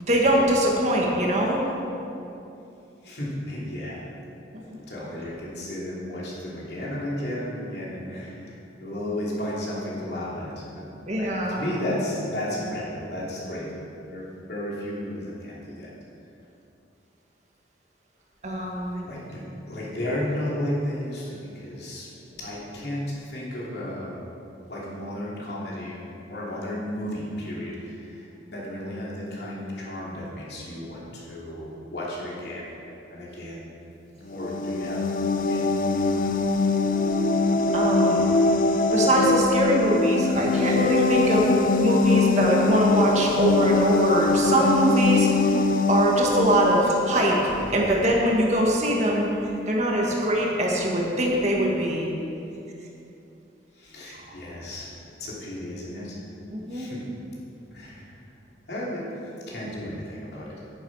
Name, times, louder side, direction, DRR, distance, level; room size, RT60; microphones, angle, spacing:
voice 1, 0.0-1.6 11.1-11.6 18.4-19.1 37.7-38.3 38.9-41.5 41.8-45.3 45.9-49.3 49.7-52.1 54.1-54.2 56.5-56.9, right 1 dB, 40° right, -2 dB, 1.8 m, -22 dB
voice 2, 3.0-4.1 4.8-10.9 11.2-13.7 14.0-15.9 19.0-24.3 24.7-26.0 26.3-32.8 33.1-33.8 34.3-35.1 35.5-36.3 53.7-54.9 55.2-56.2 56.7-57.0 57.7-58.2 58.7-59.0 59.4-60.6, left 1 dB, 65° left, -6 dB, 3.0 m, -33 dB
sound 1, 34.3-47.9, left 3 dB, 50° left, 0.4 m, -23 dB
10.5 x 10.0 x 4.9 m, 2.8 s
head